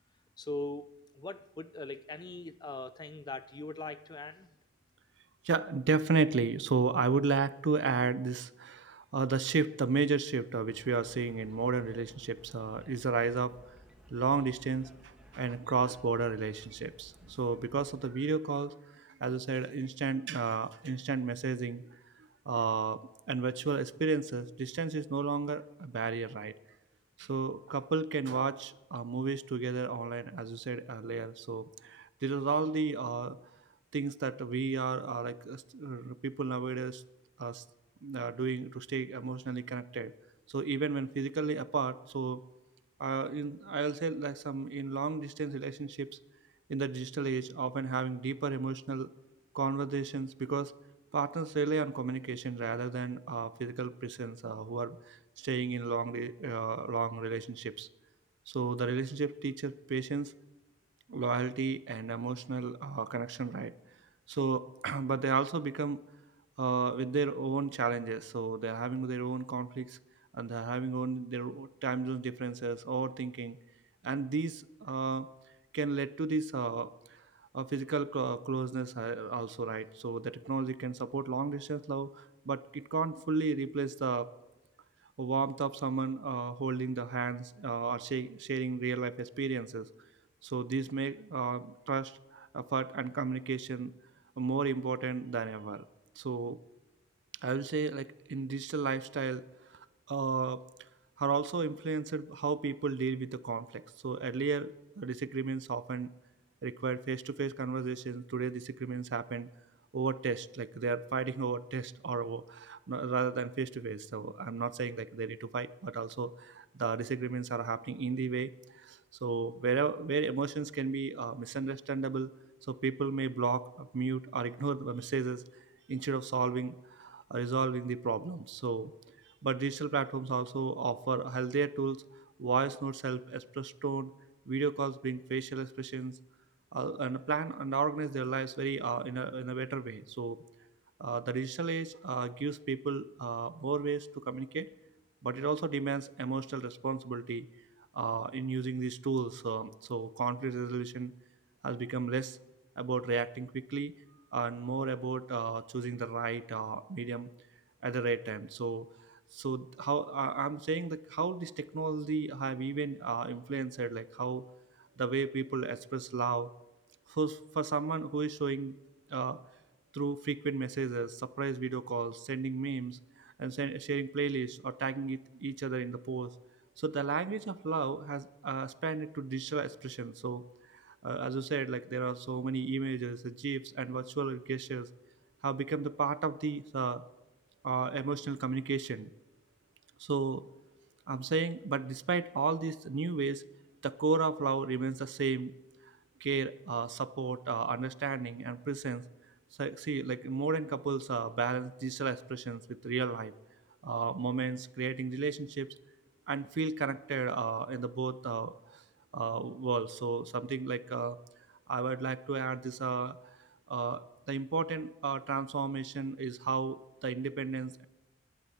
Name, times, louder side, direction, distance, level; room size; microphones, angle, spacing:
voice 1, 0.4-4.5, left 2 dB, 20° left, 0.4 m, -41 dB
voice 2, 5.4-13.6 14.1-21.8 22.5-23.0 23.3-26.5 27.2-33.4 33.9-37.0 37.4-37.6 38.0-40.1 40.5-42.4 43.0-46.1 46.7-49.1 49.5-50.7 51.1-57.9 58.5-60.3 61.1-63.7 64.3-66.0 66.6-70.0 70.3-73.6 74.0-75.3 75.7-76.9 77.5-84.3 85.2-89.9 90.4-93.9 94.4-95.8 96.2-96.6 97.4-99.4 100.1-100.6 101.2-106.1 106.6-109.5 109.9-118.5 118.8-122.3 122.7-125.4 125.9-128.9 129.4-132.0 132.4-134.1 134.5-136.1 136.7-140.4 141.0-144.7 145.2-147.5 147.9-151.1 151.6-152.4 152.8-153.9 154.3-157.3 157.8-164.4 165.0-166.5 167.1-168.8 169.1-169.4 169.9-176.3 176.8-180.4 180.8-184.9 185.4-187.0 187.6-189.1 190.0-190.4 191.1-193.4 193.8-195.5 196.2-199.0 199.6-203.3 203.8-205.7 206.3-208.8 209.1-211.2 211.7-213.2 213.7-217.9, right 5 dB, 65° right, 0.5 m, -33 dB
sound 1, 10.7-18.2, equal, 5° right, 1.4 m, -58 dB
26.5 x 11.5 x 4.2 m
head